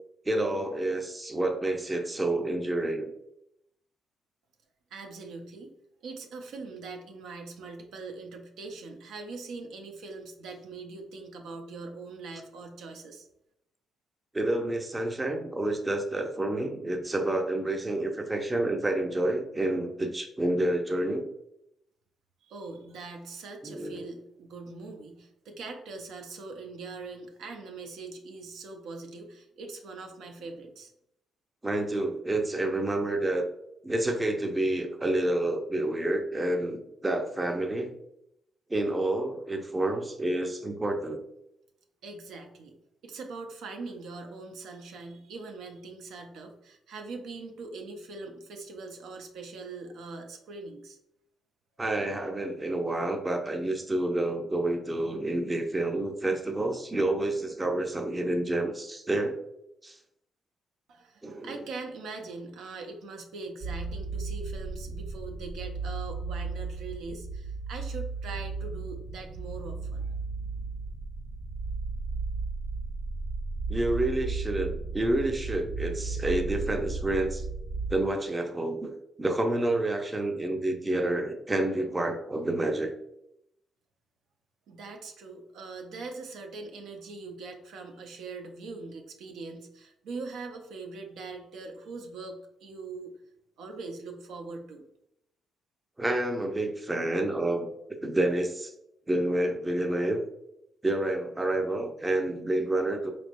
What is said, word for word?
It all is what makes it so enduring. Absolutely. It's a film that invites multiple interpretation. Have you seen any films that made you think about your own life or choices? Little Miss Sunshine always does that for me. It's about embracing imperfection and finding joy in the j- in their journey. Oh, that's such a feel good movie. The characters are so endearing and the message is so positive. It's one of my favorites. Mine too. It's I remember that it's okay to be a little bit weird, and that family in all it forms is important. Exactly. It's about finding your own sunshine even when things are tough. Have you been to any film festivals or special uh, screenings? I haven't in a while, but I used to love going to indie film festivals. You always discover some hidden gems there. I can imagine uh, it must be exciting to see films before they get a wider release. I should try to do that more often. You really shouldn't. You really should. It's a different experience than watching at home. The communal reaction in the theater can be part of the magic. That's true. Uh, there's a certain energy you get from a shared viewing experience. Do you have a favorite director whose work you always look forward to? I am a big fan of Denis Villeneuve, Villeneuve, The Arri- Arrival, and Blade Runner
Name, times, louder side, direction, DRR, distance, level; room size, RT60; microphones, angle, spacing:
voice 1, 0.2-3.1 14.3-21.2 23.6-24.0 31.6-33.5 33.8-37.9 38.7-41.2 51.8-59.4 59.8-60.0 61.2-61.6 73.7-77.4 77.9-78.9 79.2-82.9 96.0-97.7 98.0-98.7 99.1-100.2 100.8-103.1, right 1 dB, 20° right, 3 dB, 0.5 m, -29 dB
voice 2, 4.9-5.7 6.0-13.3 22.4-30.9 42.0-42.7 43.0-51.0 60.9-70.1 84.7-93.1 93.6-94.8, right 3 dB, 80° right, 3 dB, 0.6 m, -42 dB
sound 1, 63.6-78.0, right 3 dB, 55° right, 1.3 m, -35 dB
4.1 x 3.2 x 2.5 m, 0.80 s
cardioid pair, 90°, 0 cm